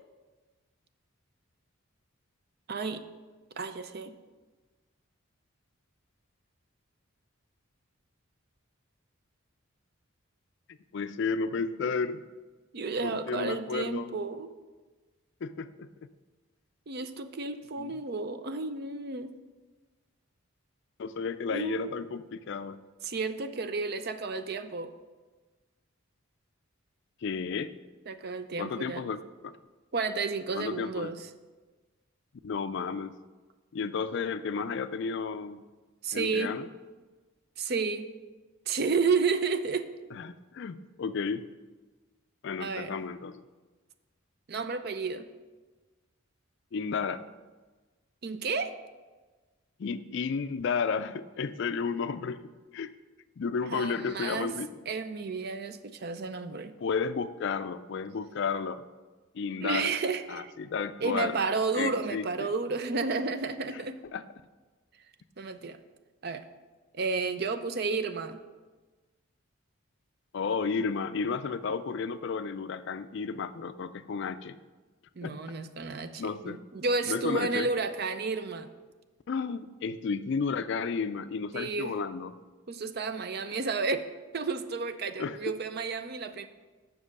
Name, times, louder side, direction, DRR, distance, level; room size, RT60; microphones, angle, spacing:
voice 1, 2.7-3.0 3.6-4.1 12.7-14.5 16.9-19.4 21.5-21.9 23.0-24.9 28.1-29.1 29.9-31.2 36.0-36.5 37.6-38.1 38.7-39.9 42.6-42.9 44.5-45.3 48.2-48.7 53.7-54.5 54.9-56.7 59.6-60.5 61.0-64.0 65.4-65.8 66.2-66.5 66.9-68.4 75.2-78.7 81.5-82.0 82.7-84.1 84.3-86.5, right 4 dB, 50° right, 10 dB, 0.5 m, -31 dB
voice 2, 10.9-12.2 13.0-14.1 15.4-15.9 17.8-17.9 21.0-22.8 27.2-27.7 28.6-29.6 30.6-31.1 32.4-33.2 33.7-35.6 36.1-36.7 40.1-41.5 42.4-43.4 46.7-47.2 49.8-52.4 52.7-52.9 53.4-54.7 56.8-58.8 59.3-59.9 60.3-61.3 61.7-62.5 63.7-63.8 64.1-64.2 70.3-74.6 75.2-75.4 76.2-76.6 77.1-77.7 79.3-82.3 85.2-85.5, left 5 dB, 55° left, 13 dB, 0.4 m, -32 dB
7.4 x 6.0 x 6.5 m, 1.3 s
head